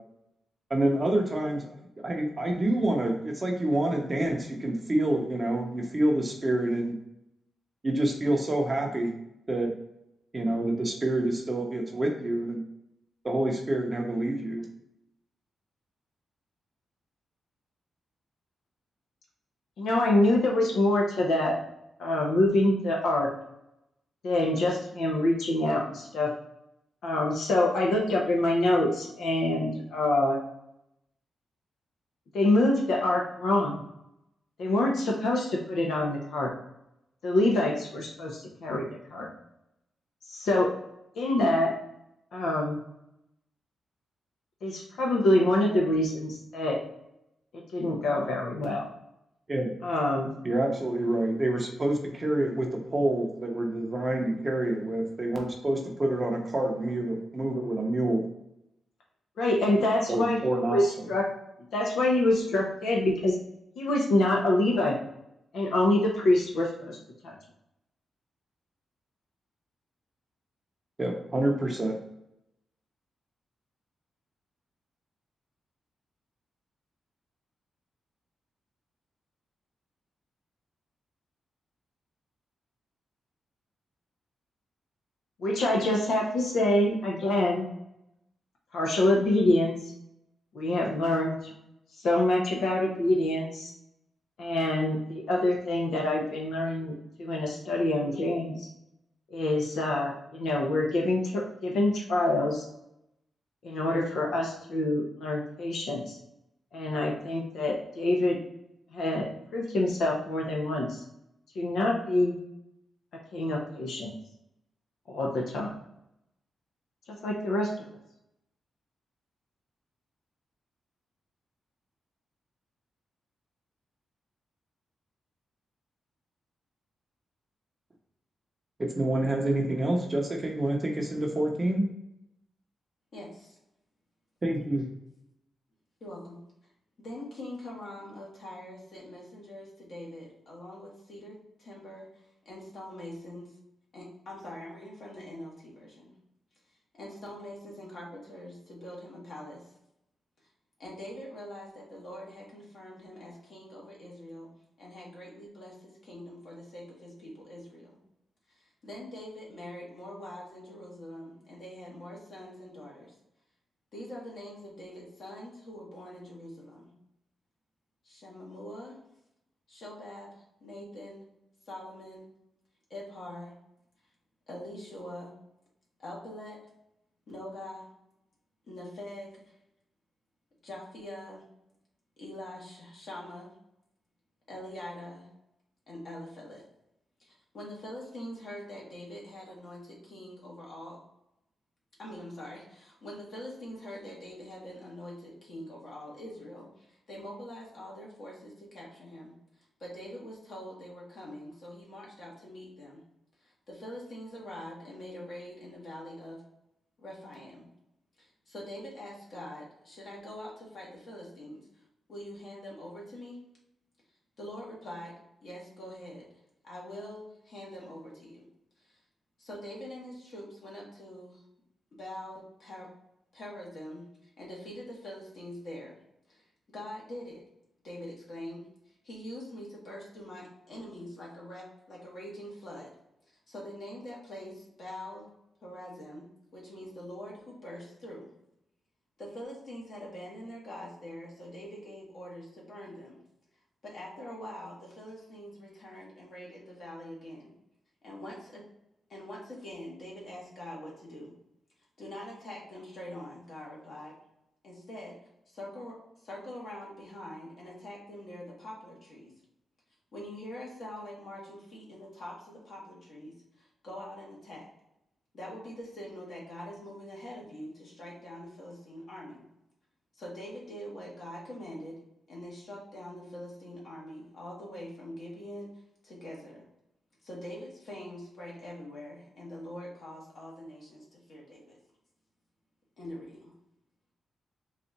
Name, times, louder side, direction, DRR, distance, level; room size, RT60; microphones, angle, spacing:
voice 1, 0.7-1.7 2.0-6.9 7.8-9.1 9.5-9.7 10.3-12.6 13.2-14.7 49.5-49.7 50.4-58.2 60.1-60.8 71.0-72.0 128.9-131.8 134.4-134.8, right 1 dB, 25° right, 1 dB, 0.7 m, -27 dB
voice 2, 19.8-21.6 22.0-23.3 24.2-26.3 27.0-30.4 32.3-33.8 34.6-36.5 37.2-39.3 40.3-40.7 41.2-41.7 42.3-42.8 44.6-46.8 47.5-48.9 49.8-50.3 59.4-60.4 60.7-61.3 61.7-63.3 63.8-65.0 65.5-67.0 67.2-67.3 85.4-87.7 88.7-89.8 90.5-91.4 92.0-93.7 94.4-98.7 99.3-102.7 103.6-106.2 106.7-108.4 108.9-109.3 109.5-111.0 111.6-112.4 113.3-114.1 115.1-115.7 117.2-117.7, left 1 dB, 85° left, 0 dB, 0.7 m, -26 dB
voice 3, 133.1-133.6 136.0-136.4 137.0-143.5 143.9-146.1 146.9-149.7 150.8-154.5 154.8-158.0 158.5-163.1 163.9-166.9 168.0-169.0 169.7-171.2 171.7-172.3 172.9-173.5 174.5-175.3 176.0-176.6 177.3-177.9 178.7-179.4 180.6-181.5 182.2-183.5 184.5-185.3 185.9-186.6 187.2-191.0 192.0-199.3 199.8-203.0 203.4-206.4 207.0-207.7 208.2-211.6 212.1-213.4 214.4-215.1 215.4-216.3 216.6-218.5 218.8-219.0 219.4-221.4 221.9-222.9 223.3-224.0 224.4-226.0 226.3-227.4 227.8-228.7 229.0-232.9 233.5-235.3 235.6-236.3 236.5-238.3 239.2-243.2 243.8-247.5 248.0-248.6 249.1-251.3 252.0-254.1 254.6-255.2 255.5-259.3 260.1-264.7 265.3-269.5 270.1-272.0 272.3-275.7 276.0-276.7 277.2-281.8 283.0-283.5, left 1 dB, 55° left, -4 dB, 1.3 m, -44 dB
4.0 x 2.4 x 4.0 m, 0.83 s
wide cardioid pair, 135°, 0 cm